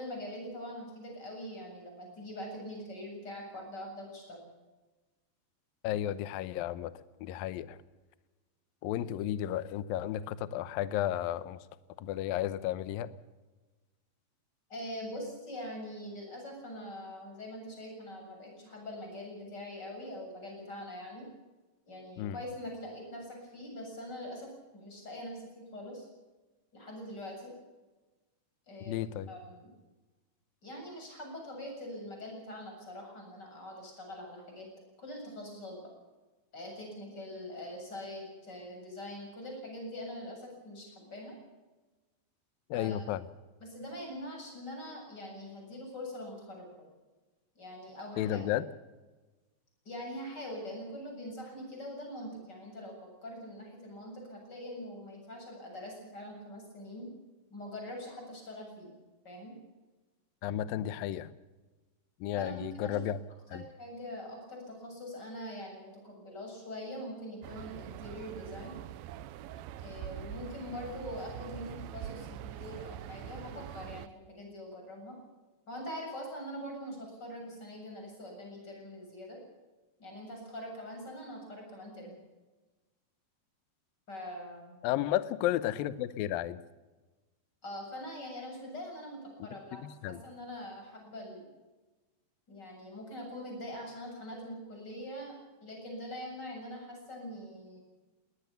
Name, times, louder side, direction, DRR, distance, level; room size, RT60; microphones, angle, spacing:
voice 1, 0.0-4.5 14.7-21.3 21.9-26.1 26.7-27.5 28.7-29.0 29.3-29.7 30.6-34.7 35.0-35.9 36.5-41.4 42.7-43.0 43.6-46.9 47.5-48.4 49.9-57.1 57.5-58.9 59.2-59.5 62.4-63.0 63.5-68.8 69.8-75.2 75.7-79.4 80.0-82.2 84.1-84.8 87.6-91.5 92.5-97.8, left 1 dB, 20° left, 1 dB, 7.8 m, -43 dB
voice 2, 5.8-6.9 7.2-7.8 8.8-11.6 12.0-13.1 22.2-22.4 28.9-29.3 42.7-43.2 48.2-48.7 60.4-61.3 62.2-63.2 63.5-63.6 84.8-86.6 89.7-90.2, left 12 dB, 80° left, 15 dB, 2.0 m, -33 dB
Street Ambience Morocco, 67.4-74.1, right 11 dB, 90° right, 2.1 m, -44 dB
21.0 x 18.5 x 7.0 m, 1.2 s
omnidirectional pair, 5.3 m